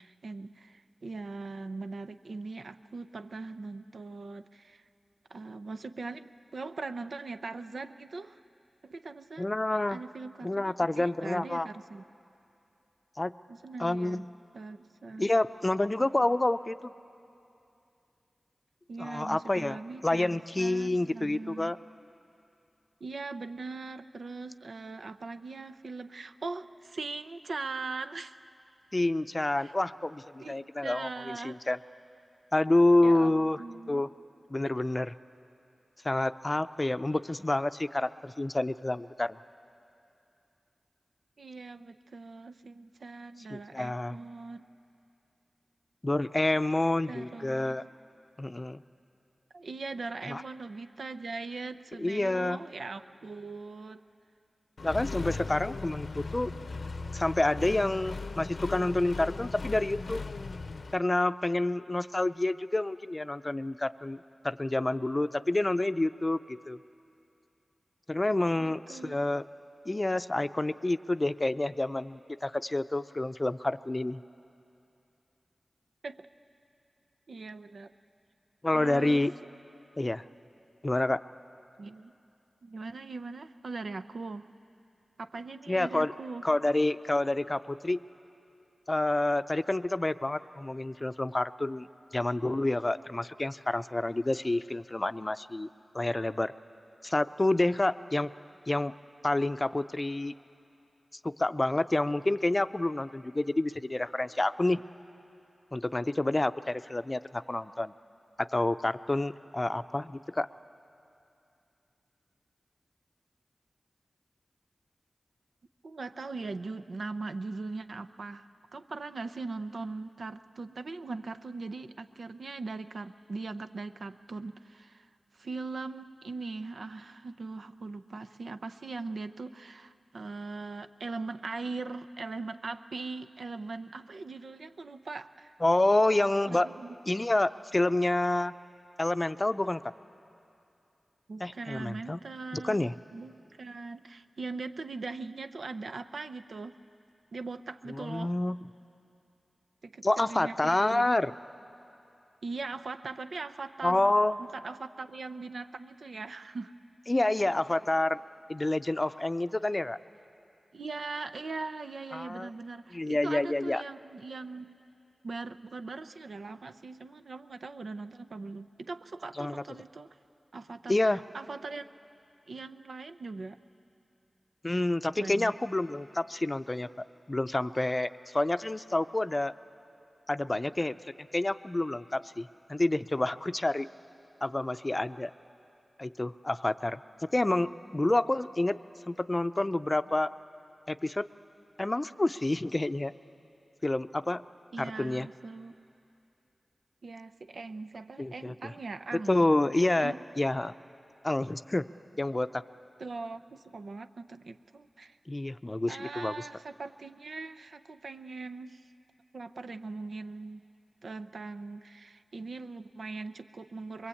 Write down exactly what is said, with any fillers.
And yang menarik ini aku pernah nonton, eee, marsupilami kamu pernah nonton ya Tarzan gitu? Tapi Tarzan Pernah ada film pernah, kartunnya nggak sih? Tarzan Nggak pernah, ada ya Kak. Tarzan? At Masa nggak ada ya? mmm, Tarzan. iya nonton juga kok aku Kak waktu itu. Iya, Eee, apa ya, marsupilami, Lion Tarzan, King gitu-gitu, sama Kak. iya benar, terus, eee, apalagi ya film oh Shinchan. Shinchan, wah kok bisa-bisanya kita nggak ngomongin Iya. Shinchan. Ya Aduh, itu ampun. bener-bener sangat apa ya, membekas banget sih karakter Shinchan itu sampai sekarang. Iya betul, Shinchan, Shinchan. Doraemon. Doraemon juga, Terus mhm. iya Wah. Doraemon, Nobita, Giant, Suneo, Iya. ya ampun. Bahkan sampai sekarang temenku tuh, sampai ada yang masih suka nontonin kartun tapi dari YouTube. Karena pengen nostalgia juga mungkin ya nontonin kartun kartun zaman dulu, tapi dia nontonnya di YouTube gitu. Karena emang Gitu. se iya se-ikonik itu deh kayaknya zaman kita kecil tuh film-film kartun ini. Iya benar. Kalau dari Terus iya, gimana Kak? Gi gimana gimana? Oh dari aku? Apanya nih Iya dari kalau aku? kalau dari kalau dari Kak Putri, eee, tadi kan kita banyak banget ngomongin film-film kartun zaman dulu ya Kak, termasuk yang sekarang-sekarang juga sih film-film animasi layar lebar. Satu deh Kak yang yang paling Kak Putri suka banget yang mungkin kayaknya aku belum nonton juga jadi bisa jadi referensi aku nih, untuk nanti coba deh aku cari filmnya terus aku nonton. Atau kartun, eee, apa gitu Kak. Aku nggak tahu ya ju nama judulnya apa. Kamu pernah nggak sih nonton kartun, tapi ini bukan kartun jadi akhirnya dari kar diangkat dari kartun. Film ini, ah, aduh aku lupa sih, apa sih yang dia tuh, eee, elemen air, elemen api, elemen apa ya judulnya aku lupa. Oh yang ba ini ya filmnya Elemental bukan Kak? Eh Bukan Elemental? Elemental, Bukan ya? bukan. Yang dia tuh di dahinya tuh ada apa gitu, dia botak gitu loh. Oh. Deket Oh ke minyak itu. Avatar. Iya Avatar, tapi Avatar Oh. bukan Avatar yang binatang itu ya. Iya iya Avatar The Legend of Aang itu kan ya Kak? Iya iya iya iya Ah, benar benar. iya Itu iya ada iya tuh iya. yang yang bar bukan baru sih udah lama sih, cuman kamu nggak tahu udah nonton apa belum. Itu aku suka tuh Yang apa nonton tuh? itu, Avatar. Iya. Avatar yang yang lain juga. Hmm, tapi kayaknya Banyak. aku belum lengkap sih nontonnya Kak, belum sampai soalnya kan setahuku ada ada banyak ya episodenya, kayaknya aku belum lengkap sih. Nanti deh coba aku cari, apa masih ada itu Avatar. Tapi emang dulu aku inget sempet nonton beberapa episode, emang seru sih kayaknya film apa Iya kartunnya. seru. Iya si Aang, siapa? Aang Siapa? Aang ya? Aang. Betul, iya iya Aang yang botak. Tuh aku suka banget nonton itu. Iya bagus itu bagus Ah, Kak. sepertinya aku pengen aku lapar deh ngomongin tentang ini lumayan cukup menguras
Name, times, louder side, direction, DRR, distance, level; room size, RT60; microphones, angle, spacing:
voice 1, 0.0-4.8 5.3-8.4 8.8-9.5 9.9-12.0 13.5-14.2 14.5-15.3 18.9-21.7 23.0-28.4 29.6-29.7 30.4-31.6 33.0-34.0 34.6-34.7 41.4-44.7 47.1-47.9 49.5-54.0 68.4-69.2 76.0-76.3 77.3-77.9 78.7-79.2 81.8-82.1 82.6-84.5 85.2-86.4 115.8-125.1 125.3-135.5 136.5-137.0 141.3-146.8 147.3-148.4 149.8-151.1 152.4-156.7 160.7-164.8 165.2-170.1 170.5-171.8 172.5-173.6 175.2-175.6 194.7-195.8 197.0-199.5 200.0-200.2 203.0-205.2 205.9-208.8 209.3-210.6 211.0-214.1, right 3 dB, 85° right, 9 dB, 0.6 m, -40 dB
voice 2, 9.4-10.0 10.4-11.7 13.2-13.3 13.8-14.2 15.2-16.8 19.0-19.8 20.0-21.8 28.9-31.8 32.5-33.6 33.9-34.1 34.5-35.1 36.0-39.4 43.5-44.2 46.0-47.8 48.4-48.8 50.3-50.4 52.0-52.6 54.8-56.5 57.1-60.2 60.9-66.8 68.1-69.4 69.9-74.2 78.6-79.3 80.0-80.2 80.8-81.2 85.7-86.1 86.4-88.0 88.9-91.9 92.1-95.7 95.9-96.5 97.0-98.3 98.7-98.9 99.2-100.3 101.2-104.8 105.7-107.9 108.4-110.5 135.6-136.7 137.1-138.5 139.0-139.8 141.4-142.2 142.5-142.9 147.9-148.6 150.0-151.3 153.8-154.4 157.1-158.2 158.5-160.0 162.1-162.5 162.9-163.8 169.4-169.6 170.9-171.2 174.6-176.9 177.3-179.5 180.3-181.0 181.3-183.9 184.4-185.3 186.0-187.0 187.3-188.8 189.1-190.3 190.9-191.3 191.8-193.1 193.8-194.4 194.8-195.3 198.2-198.5 199.1-200.7 201.2-201.9 202.2-202.6 205.3-206.3, left 2 dB, 30° left, 12 dB, 0.5 m, -28 dB
Accelerating revving vroom, 54.8-61.0, left 3 dB, 75° left, 0.7 m, -38 dB
23.5 x 22.0 x 8.5 m, 2.7 s
wide cardioid pair, 55°, 0 cm